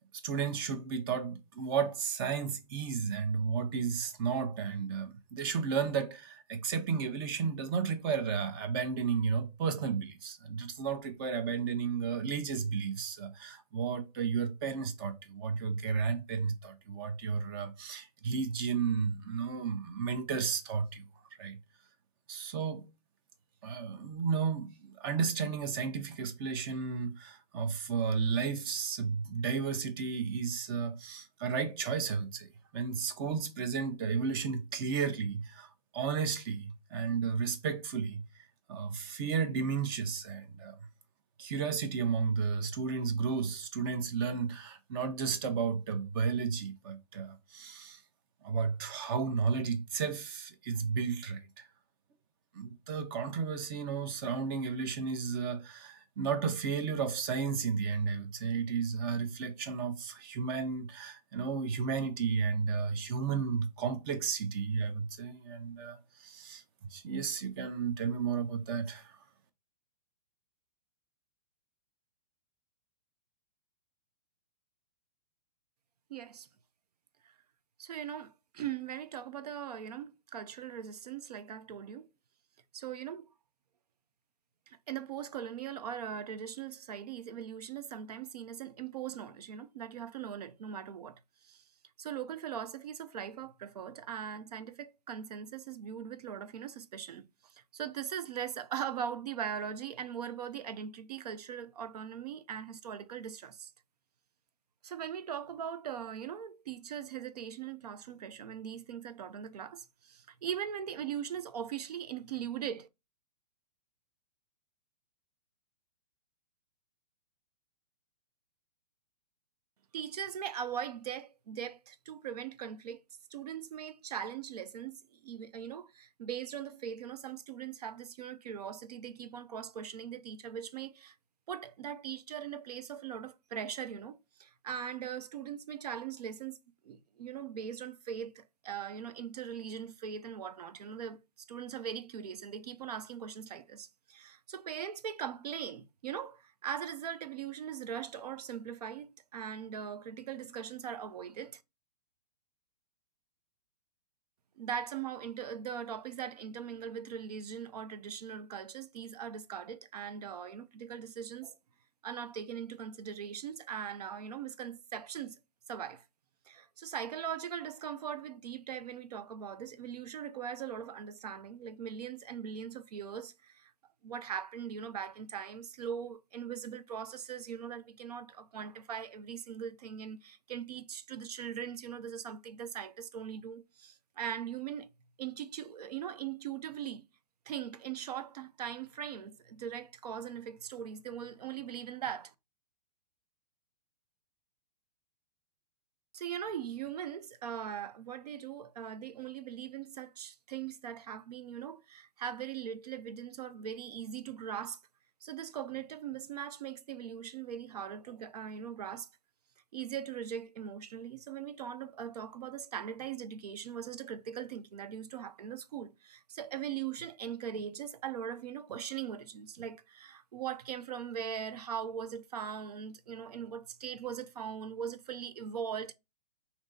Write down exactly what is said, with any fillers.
Students should be taught what science is and what is not, and uh, they should learn that accepting evolution does not require uh, abandoning, you know, personal beliefs. It does not require abandoning uh, religious beliefs. Uh, what uh, your parents taught you, what your grandparents taught you, what your uh, religion, you know, mentors taught you, right? So, uh, you know, understanding a scientific explanation of uh, life's diversity is uh, a right choice, I would say. When schools present evolution clearly, honestly, and uh, respectfully, uh, fear diminishes and uh, curiosity among the students grows. Students learn not just about uh, biology, but uh, about how knowledge itself is built, right? The controversy, you know, surrounding evolution is uh, not a failure of science in the end. I would say it is a reflection of human, you know, humanity and uh, human complexity, I would say. And uh, yes, you can tell me more about that. Yes. So, you know, when we talk about the, you know, cultural resistance, like I've told you, so, you know, in the post-colonial or uh, traditional societies, evolution is sometimes seen as an imposed knowledge, you know, that you have to learn it no matter what. So local philosophies of life are preferred, and scientific consensus is viewed with a lot of, you know, suspicion. So this is less about the biology and more about the identity, cultural autonomy, and historical distrust. So when we talk about, uh, you know, teachers' hesitation and classroom pressure when these things are taught in the class, even when the evolution is officially included, teachers may avoid depth, depth to prevent conflict. Students may challenge lessons, even, uh, you know, based on the faith. You know, some students have this, you know, curiosity. They keep on cross questioning the teacher, which may put that teacher in a place of a lot of pressure. You know, and uh, students may challenge lessons, you know, based on faith. Uh, you know, interreligion faith and whatnot. You know, the students are very curious and they keep on asking questions like this. So parents may complain, you know, as a result, evolution is rushed or simplified, and uh, critical discussions are avoided. That somehow inter- the topics that intermingle with religion or traditional cultures, these are discarded, and uh, you know, critical decisions are not taken into considerations, and uh, you know, misconceptions survive. So psychological discomfort with deep dive, when we talk about this, evolution requires a lot of understanding, like millions and billions of years, what happened, you know, back in time, slow invisible processes, you know, that we cannot uh, quantify every single thing and can teach to the children's, you know, this is something that scientists only do. And human intuitu- you know, intuitively think in short t- time frames, direct cause and effect stories, they will only believe in that. So, you know, humans, uh, what they do, uh, they only believe in such things that have been, you know, have very little evidence or very easy to grasp. So, this cognitive mismatch makes the evolution very harder to, gra- uh, you know, grasp, easier to reject emotionally. So, when we talk, uh, talk about the standardized education versus the critical thinking that used to happen in the school, so evolution encourages a lot of, you know, questioning origins, like what came from where, how was it found, you know, in what state was it found, was it fully evolved.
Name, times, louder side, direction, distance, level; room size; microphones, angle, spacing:
voice 1, 0.2-21.1 21.4-21.6 22.3-22.9 23.6-40.9 41.4-48.0 48.4-51.7 52.5-69.2, right 6 dB, 35° right, 0.7 m, -33 dB
voice 2, 76.1-76.5 77.2-77.3 77.8-82.1 82.7-83.3 84.7-91.6 92.0-103.7 104.8-112.9 119.9-123.0 123.3-131.1 131.5-136.6 136.8-151.6 154.6-161.5 162.0-165.4 165.7-166.0 166.5-173.7 174.0-184.9 185.2-187.1 187.5-192.3 196.1-204.8 205.2-209.1 209.7-225.9, right 9 dB, 70° right, 0.6 m, -40 dB
3.6 x 2.8 x 3.7 m
hypercardioid pair, 150°, 21 cm